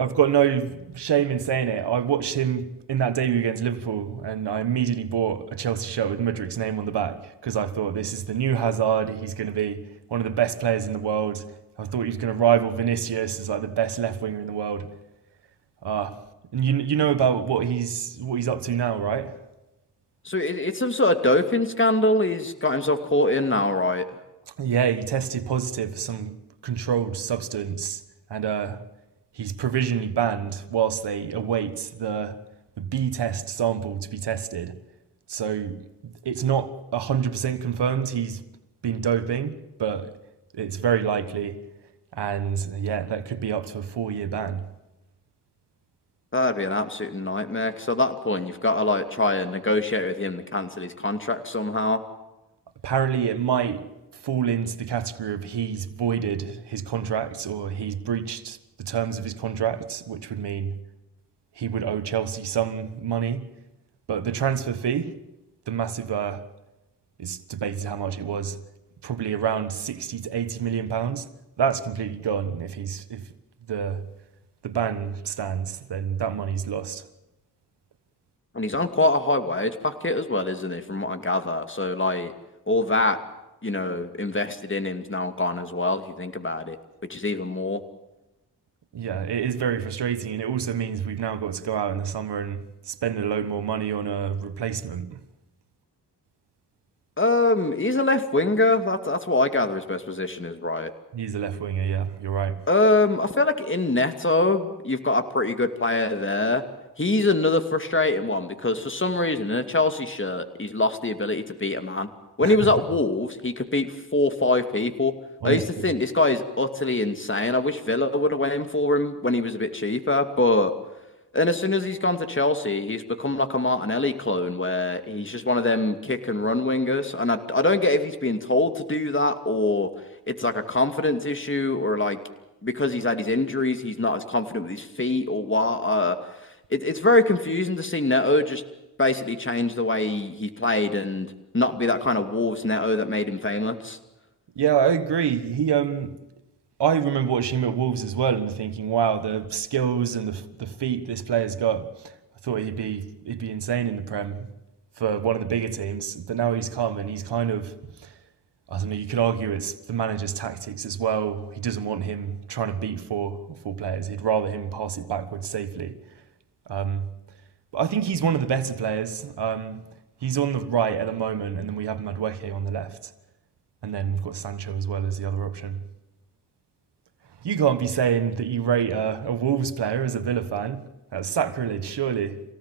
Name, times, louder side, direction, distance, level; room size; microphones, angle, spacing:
voice 1, 0.0-9.8 10.1-11.5 11.8-14.9 15.8-16.2 16.5-19.4 24.6-26.4 26.6-28.0 28.3-28.8 29.4-32.4 32.8-34.8 35.3-38.4 38.8-40.1 40.5-41.6 42.1-44.7 52.8-53.9 54.2-60.8 61.6-63.5 64.1-65.2 65.7-66.4 67.2-68.6 69.0-71.3 71.6-73.2 73.7-74.0 74.6-77.0 88.9-95.2 101.1-102.6 112.4-112.7 115.4-115.9 144.6-146.2 146.8-152.1 152.4-154.5 155.0-157.7 158.0-158.1 158.7-166.0 166.7-167.1 167.7-169.8 170.2-173.0 173.8-175.8 177.4-182.4, right 8 dB, 85° right, 1.4 m, -26 dB
voice 2, 20.2-24.0 46.3-52.0 78.5-82.3 82.7-83.2 83.6-86.8 87.1-87.8 97.2-100.9 102.7-106.6 107.0-112.1 112.4-115.1 115.4-120.7 121.3-129.9 130.3-132.2 132.6-136.2 136.7-138.6 139.0-141.3 141.5-144.0, left 2 dB, 30° left, 2.5 m, -24 dB
25.0 x 18.0 x 7.6 m
cardioid pair, 45°, 40 cm